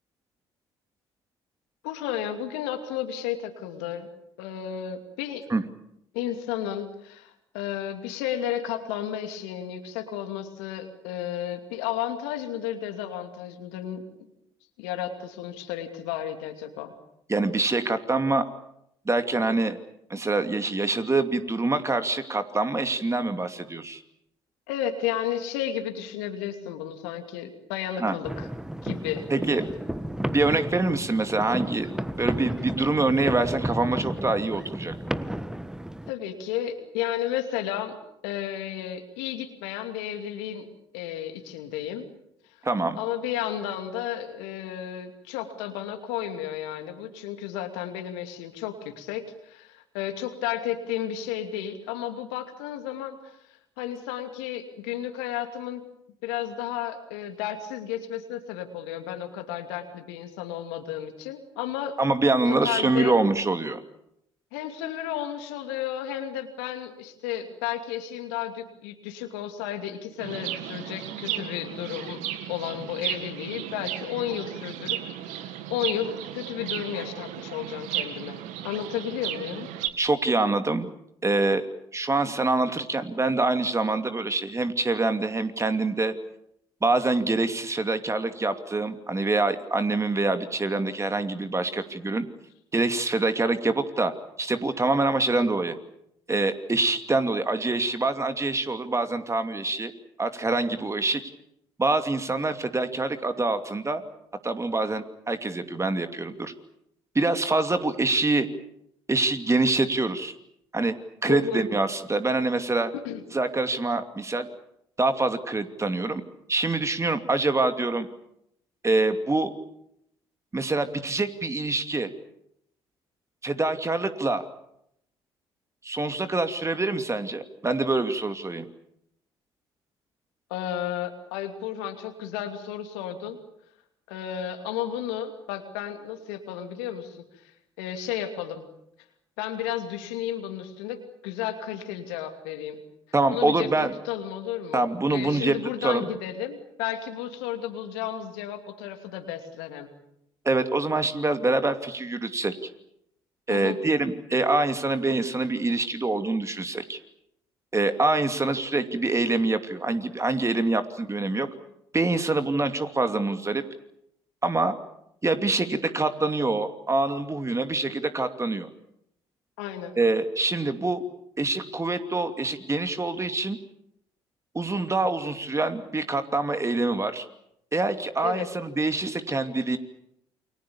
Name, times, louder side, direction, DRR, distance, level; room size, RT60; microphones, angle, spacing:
voice 1, 1.8-4.1 4.4-5.5 6.1-14.0 14.8-16.9 24.7-28.5 28.8-29.3 36.1-38.0 38.2-40.7 40.9-42.1 43.0-53.4 53.8-55.8 56.2-62.0 62.5-63.1 64.5-75.0 75.2-79.7 111.3-111.7 112.9-113.2 130.5-133.4 134.1-137.2 137.8-138.7 139.4-142.8 143.3-149.9 153.5-153.8 169.6-170.0 178.2-178.5, left 11 dB, 75° left, 7 dB, 2.7 m, -33 dB
voice 2, 17.3-18.4 19.1-19.8 20.1-24.0 28.0-28.2 29.3-29.6 30.3-31.9 32.2-34.9 42.6-43.0 62.0-63.8 80.0-80.9 81.2-81.7 81.9-86.1 86.8-92.3 92.7-94.1 94.4-95.8 96.3-99.9 100.2-101.2 101.8-104.0 104.4-106.5 107.1-108.5 109.1-110.3 110.7-110.9 111.2-112.9 113.3-114.5 115.0-116.2 116.5-118.1 118.8-119.5 120.5-122.1 123.4-124.4 125.8-128.7 143.1-143.9 144.7-146.0 150.4-152.5 153.5-157.0 157.7-161.5 161.9-163.6 164.4-164.8 165.2-168.7 170.0-171.0 171.4-173.6 174.5-177.3 177.7-179.8, right 2 dB, 20° right, 8 dB, 2.6 m, -25 dB
sound 1, 28.2-36.1, right 1 dB, 5° right, 1.4 m, -32 dB
Chirp tweet, 70.2-79.9, right 12 dB, 70° right, 2.0 m, -34 dB
29.0 x 24.5 x 7.1 m, 0.78 s
hypercardioid pair, 50°, 13 cm